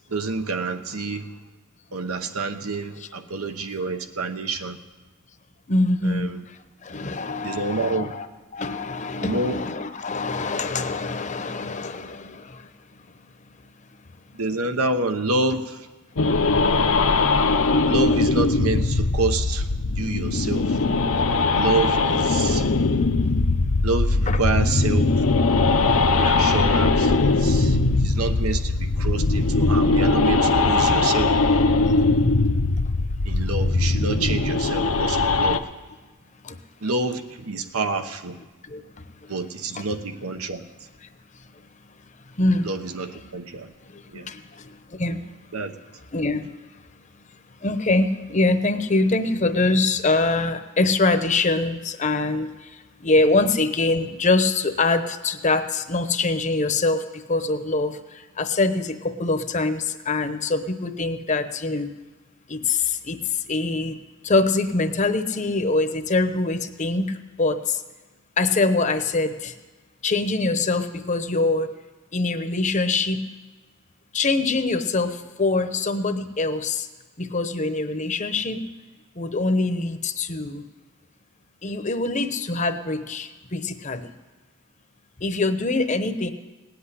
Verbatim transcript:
doesn't guarantee understanding, apology, or explanation. Um, there's another one. You know, there's another one. Love, love is not meant to cost you yourself. Love is love requires self reassurance. It's, it's not meant to be crossed into harm. You are not meant to lose yourself in love. You should not change yourself because of love. Love is powerful, but it is not a contract. Love is not a contract. Yeah, Yeah. that's it. Yeah. Okay. Yeah. Thank you. Thank you for those uh, extra additions. And yeah, once again, just to add to that, not changing yourself because of love. I've said this a couple of times, and some people think that you know it's it's a toxic mentality or it's a terrible way to think. But I said what I said. Changing yourself because you're in a relationship, changing yourself for somebody else because you're in a relationship would only lead to it, it will lead to heartbreak basically. If you're doing anything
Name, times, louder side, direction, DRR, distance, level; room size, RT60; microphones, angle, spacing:
voice 1, 0.1-1.3 1.9-4.8 6.0-6.4 7.4-8.1 9.2-9.5 14.3-15.9 17.9-20.8 21.6-22.7 23.8-25.3 26.1-31.3 33.2-35.7 36.8-38.4 39.3-40.7 42.6-43.7 44.1-44.3 45.5-45.8, right 3 dB, 80° right, 8 dB, 1.1 m, -28 dB
voice 2, 5.7-8.3 8.5-12.7 24.3-24.4 36.4-36.6 38.6-38.9 39.2-39.3 39.7-39.8 42.3-42.7 43.9-45.2 46.1-46.5 47.6-61.9 62.5-64.0 64.2-67.8 68.4-69.5 70.0-71.7 72.1-73.2 74.1-76.9 77.2-78.6 79.2-80.6 81.6-84.1 85.2-86.3, left 3 dB, 35° left, 9 dB, 0.8 m, -24 dB
sound 1, 16.2-35.6, left 3 dB, 70° left, 0.7 m, -20 dB
17.5 x 7.9 x 9.9 m, 1.3 s
head